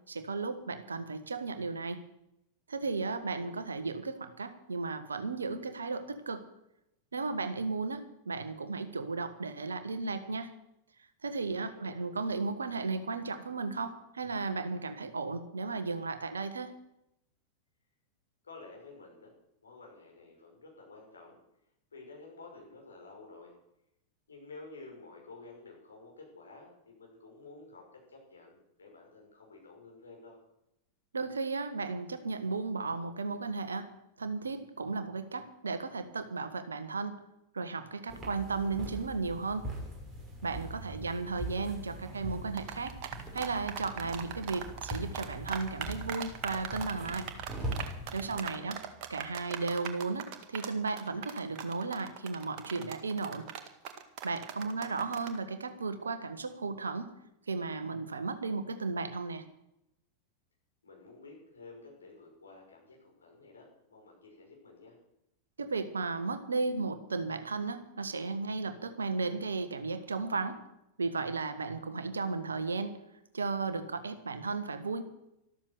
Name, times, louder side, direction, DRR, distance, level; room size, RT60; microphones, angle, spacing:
voice 1, 0.1-2.0 2.7-6.4 7.1-10.5 11.2-16.7 31.1-33.9 34.2-37.2 37.5-39.7 40.4-43.0 43.3-47.3 48.1-48.8 49.1-53.5 54.2-57.1 57.5-59.4 65.6-70.6 71.0-72.9 73.3-75.0, right 4 dB, 75° right, 10 dB, 1.4 m, -35 dB
voice 2, 3.1-3.6 11.5-12.0 18.4-19.3 19.6-21.4 21.9-23.5 24.3-30.4 40.8-41.3 48.3-48.8 54.6-54.9 60.8-65.0, left 3 dB, 70° left, -1 dB, 6.1 m, -52 dB
sound 1, 38.1-48.4, right 1 dB, 10° right, 5.6 m, -42 dB
sound 2, 42.6-55.4, right 9 dB, 40° right, 1.9 m, -40 dB
13.0 x 13.0 x 6.7 m, 0.84 s
figure-of-eight pair, 90°, 0 cm